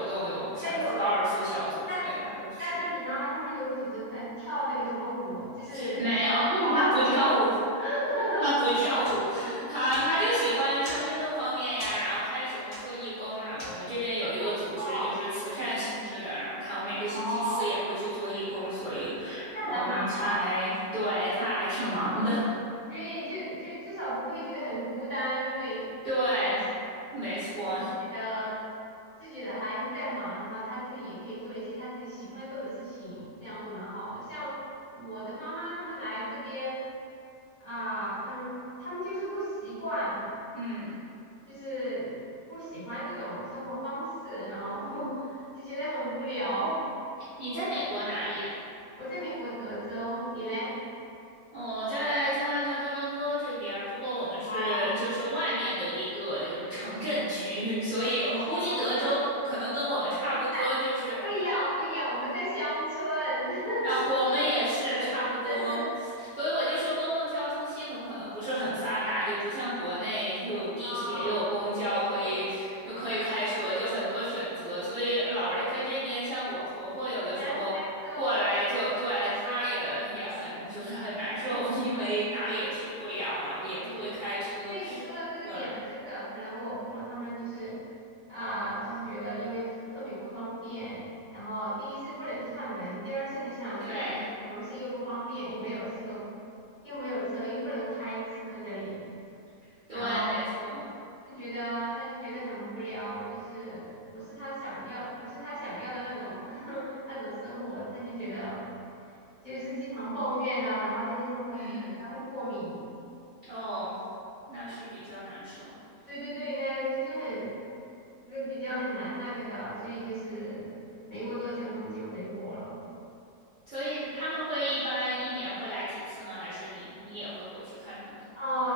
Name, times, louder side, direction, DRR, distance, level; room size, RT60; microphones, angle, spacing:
voice 1, 0.0-2.7 5.6-7.5 8.4-22.4 26.0-26.6 27.1-27.9 40.5-41.0 47.4-48.6 51.5-61.2 63.8-65.8 66.2-77.7 78.1-85.0 85.4-85.8 93.8-94.2 99.9-100.8 111.5-112.0 113.5-113.9 114.5-115.7 123.7-128.3, equal, 50° right, -14 dB, 0.7 m, -31 dB
voice 2, 0.6-1.0 1.9-2.1 2.6-7.4 7.8-8.4 9.0-9.1 9.4-9.6 14.4-14.5 14.8-15.1 17.1-17.6 19.5-20.4 21.8-22.1 22.9-25.9 27.6-28.6 29.2-34.6 34.9-36.8 37.6-40.2 41.5-42.1 42.5-46.9 49.0-50.7 54.4-55.0 58.4-59.0 59.9-60.0 60.5-60.7 61.1-64.0 64.9-65.1 65.4-65.8 70.8-71.4 71.8-73.0 77.3-78.3 83.8-84.1 84.7-87.8 88.3-94.1 94.4-96.2 96.8-99.0 99.9-100.2 101.3-103.9 104.1-108.6 109.4-112.9 116.1-117.6 118.2-120.7 121.1-122.8 128.3-128.7, right 1 dB, 35° left, -15 dB, 1.5 m, -34 dB
sound 1, 9.0-14.2, equal, 70° left, 1.3 m, -45 dB
3.0 x 2.5 x 2.2 m, 2.6 s
omnidirectional pair, 1.4 m